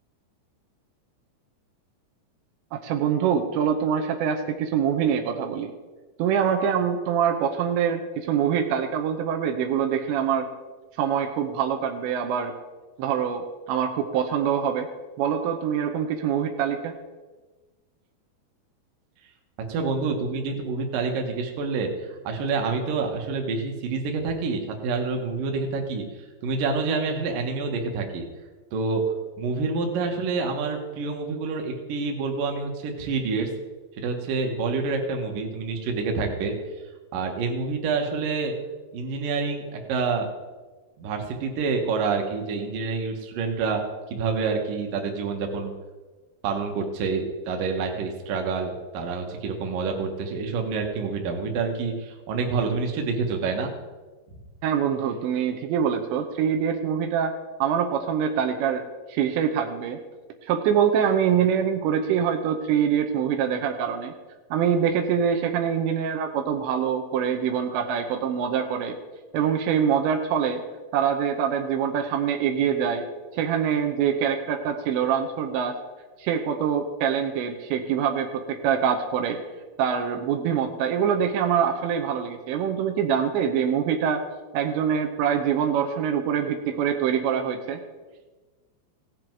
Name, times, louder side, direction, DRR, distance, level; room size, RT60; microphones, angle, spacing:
voice 1, 2.7-5.7 6.2-10.5 11.0-12.5 13.0-14.9 15.2-16.9 54.6-57.3 57.6-58.8 59.1-60.0 60.5-64.1 64.5-69.0 69.3-70.6 70.9-73.0 73.3-75.8 76.2-79.4 79.8-84.2 84.5-87.8, right 8 dB, 85° right, 4 dB, 3.0 m, -24 dB
voice 2, 19.7-26.0 26.4-28.3 28.7-29.0 29.4-33.5 34.0-36.5 37.1-38.5 38.9-40.3 41.0-43.8 44.1-45.7 46.4-53.7, right 4 dB, 65° right, 3 dB, 2.3 m, -27 dB
16.5 x 7.7 x 4.6 m, 1.3 s
omnidirectional pair, 5.3 m